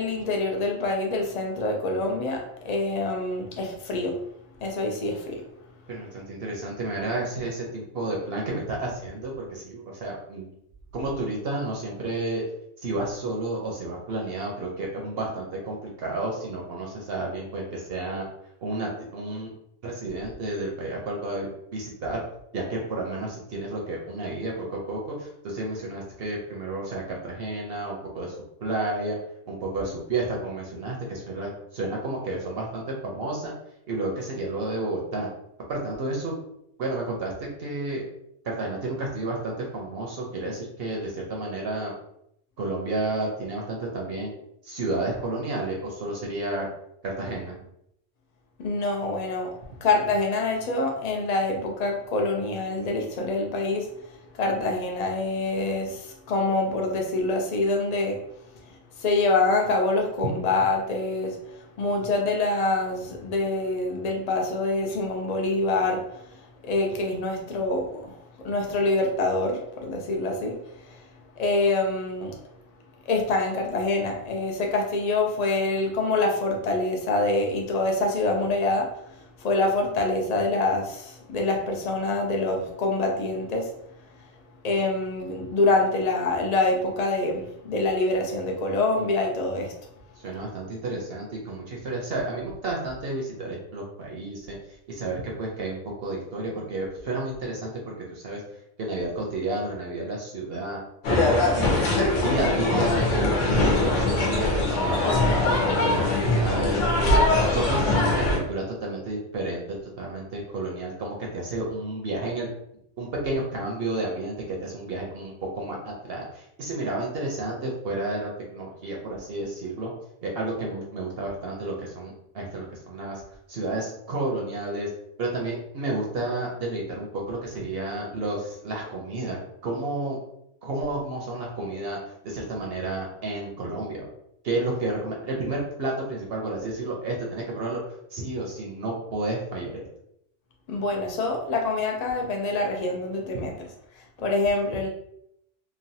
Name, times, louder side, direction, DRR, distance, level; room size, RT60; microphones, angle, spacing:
voice 1, 0.0-4.2 4.6-5.4 48.6-49.5 49.8-58.2 59.0-71.0 71.4-72.4 73.1-83.7 84.6-89.7 140.7-143.7 143.9-144.9, left 2 dB, 60° left, 1 dB, 0.4 m, -26 dB
voice 2, 5.9-10.5 10.9-12.4 12.8-18.2 18.6-19.5 19.8-22.2 22.5-29.2 29.5-33.5 33.9-35.3 35.7-36.3 36.8-38.0 38.4-41.9 42.6-44.3 44.6-46.7 47.0-47.6 90.2-94.6 94.9-98.4 98.8-100.8 101.0-101.8 102.2-105.2 105.5-107.2 107.5-109.6 110.0-112.5 113.0-119.9 120.2-123.2 123.5-124.9 125.2-130.2 130.6-132.0 132.2-134.1 134.4-137.8 138.1-139.9 143.3-143.4, right 2 dB, 60° right, -2 dB, 0.8 m, -31 dB
sound 1, 101.0-108.4, left 2 dB, 80° left, 1.1 m, -22 dB
3.0 x 2.3 x 2.7 m, 0.76 s
omnidirectional pair, 1.3 m